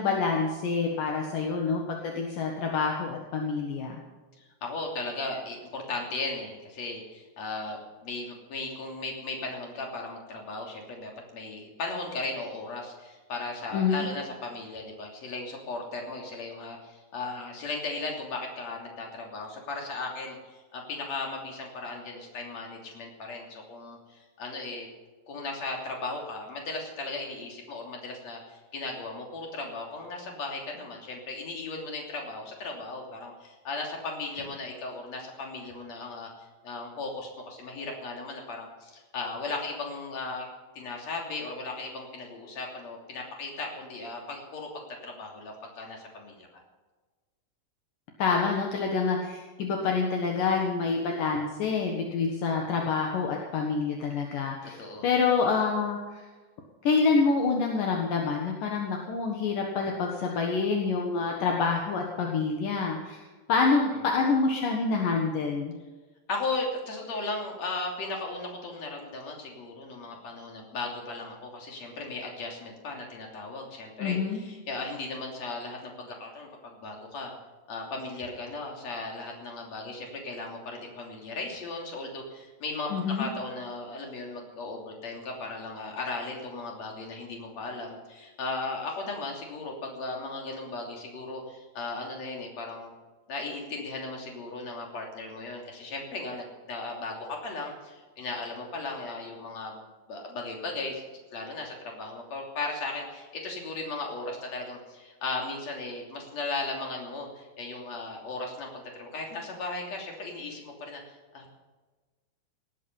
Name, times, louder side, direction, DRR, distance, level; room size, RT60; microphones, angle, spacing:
voice 1, 0.0-4.0 13.7-14.1 48.2-56.2 56.8-63.2 63.5-65.7 74.0-74.4 82.9-83.3, left 4 dB, 60° left, 1 dB, 2.4 m, -27 dB
voice 2, 4.4-24.9 25.3-40.5 40.8-46.6 54.6-55.1 63.8-64.1 66.3-77.3 77.7-92.9 93.3-101.1 101.3-111.5, left 3 dB, 40° left, 0 dB, 3.6 m, -36 dB
18.5 x 11.5 x 5.5 m, 1.3 s
omnidirectional pair, 5.7 m